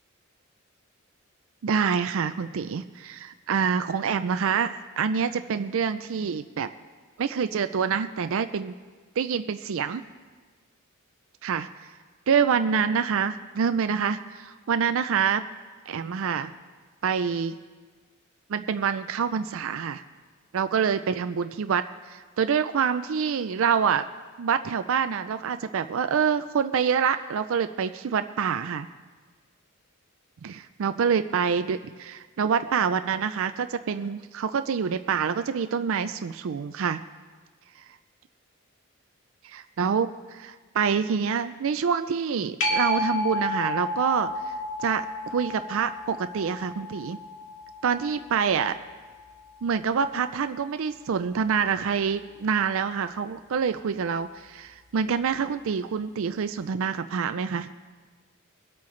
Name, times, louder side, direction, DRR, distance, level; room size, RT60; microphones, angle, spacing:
voice 1, 1.6-6.7 7.2-8.7 9.2-10.0 11.4-11.9 12.3-15.4 15.9-16.5 17.0-17.5 18.5-20.0 20.5-24.1 24.4-28.9 30.4-37.0 39.4-44.5 44.8-47.2 47.8-48.8 49.6-57.7, right 6 dB, 65° right, 10 dB, 0.4 m, -26 dB
sound 1, 42.6-49.8 55.3-55.4, left 1 dB, 65° left, 1.9 m, -32 dB
24.5 x 8.4 x 3.2 m, 1.4 s
head